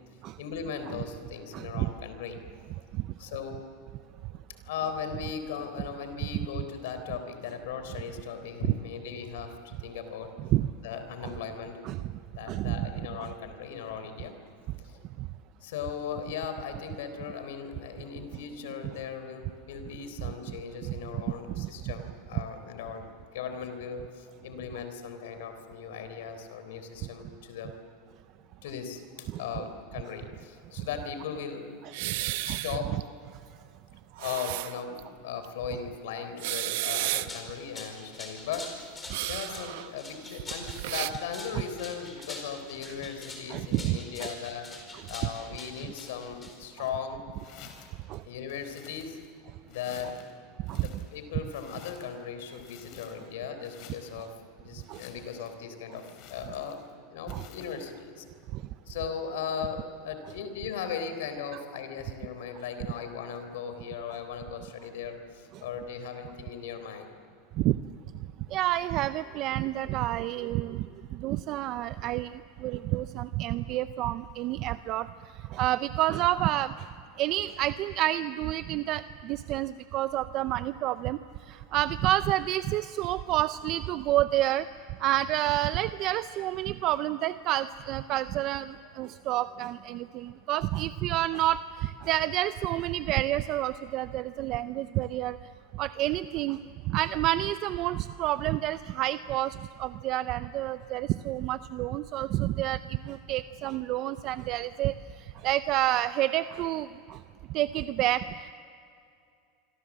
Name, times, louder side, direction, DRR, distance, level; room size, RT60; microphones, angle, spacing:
voice 1, 0.4-2.4 3.2-3.6 4.6-10.3 10.8-11.8 12.4-14.4 14.8-15.0 15.6-27.7 28.6-31.7 32.4-33.0 34.2-39.0 39.3-44.7 45.1-47.3 48.2-49.2 49.7-50.2 50.8-56.8 57.1-58.2 58.9-67.1, left 7 dB, 80° left, 8 dB, 3.8 m, -38 dB
voice 2, 1.5-1.9 2.9-3.1 10.5-10.7 11.8-12.0 12.5-12.9 13.2-13.3 15.2-15.3 20.8-20.9 21.6-21.7 29.3-29.6 30.8-30.9 32.5-32.6 39.1-39.2 42.9-43.0 43.5-44.3 48.1-48.2 50.7-50.9 54.9-55.0 57.3-57.4 58.5-58.6 65.5-65.6 67.6-67.8 68.5-75.1 75.5-76.9 77.2-81.2 81.5-84.7 85.0-95.4 95.8-96.6 96.9-107.2 107.5-108.5, right 14 dB, 40° right, 13 dB, 0.5 m, -29 dB
sound 1, 31.9-33.0 33.4-33.5 34.0-35.0 35.4-35.5 36.3-37.5 39.1-41.1, right 16 dB, 65° right, 1.0 m, -33 dB
Dog walks on wooden floor, 37.3-46.9, left 2 dB, 15° left, 4.6 m, -44 dB
sound 2, 47.3-48.0 48.5-49.4 49.7-50.3 50.6-52.2 52.5-53.3 53.6-54.3 54.8-55.6 55.9-56.9 57.3-57.9, left 8 dB, 50° left, 3.8 m, -52 dB
26.0 x 25.5 x 7.4 m, 2.5 s
supercardioid pair, 150°, 0 cm